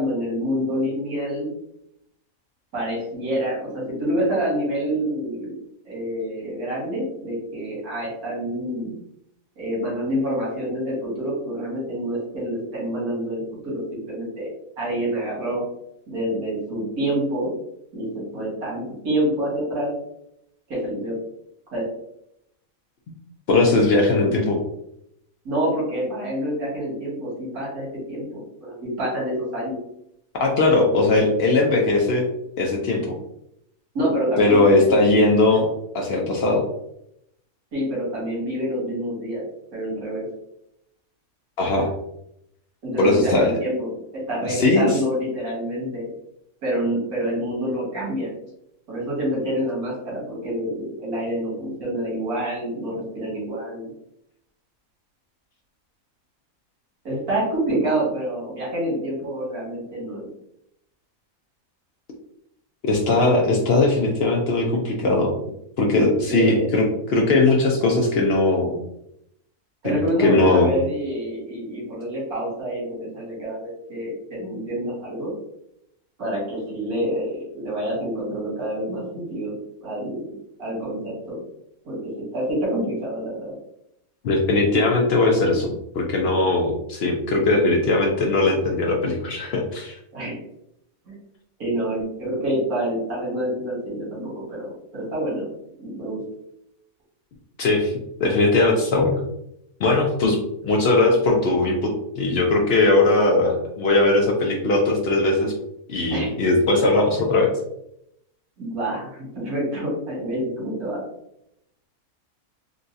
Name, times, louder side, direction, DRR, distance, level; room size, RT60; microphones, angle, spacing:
voice 1, 0.0-1.5 2.7-5.6 5.9-8.9 9.6-14.5 14.8-15.6 16.1-17.5 17.9-19.9 20.7-21.2 21.7-21.9 25.5-29.8 33.9-34.9 37.7-39.5 39.7-40.3 42.8-46.1 46.6-48.3 48.9-53.9 57.0-60.3 66.3-66.7 69.8-75.3 76.2-79.5 79.8-80.2 80.6-81.4 81.8-82.0 82.3-83.5 90.1-90.4 91.1-91.2 91.6-95.5 95.8-96.2 106.1-106.3 108.6-111.0, right 1 dB, 90° right, -5 dB, 1.9 m, -27 dB
voice 2, 23.5-24.6 30.3-32.3 32.6-33.0 34.4-35.7 35.9-36.6 41.6-41.9 43.0-43.5 44.5-44.9 62.8-65.3 65.8-68.8 69.8-70.7 84.2-89.9 97.6-97.9 98.2-99.2 99.8-100.4 100.6-105.5 105.9-107.5, left 2 dB, 65° left, 0 dB, 0.6 m, -19 dB
3.8 x 2.3 x 2.6 m, 0.78 s
omnidirectional pair, 1.5 m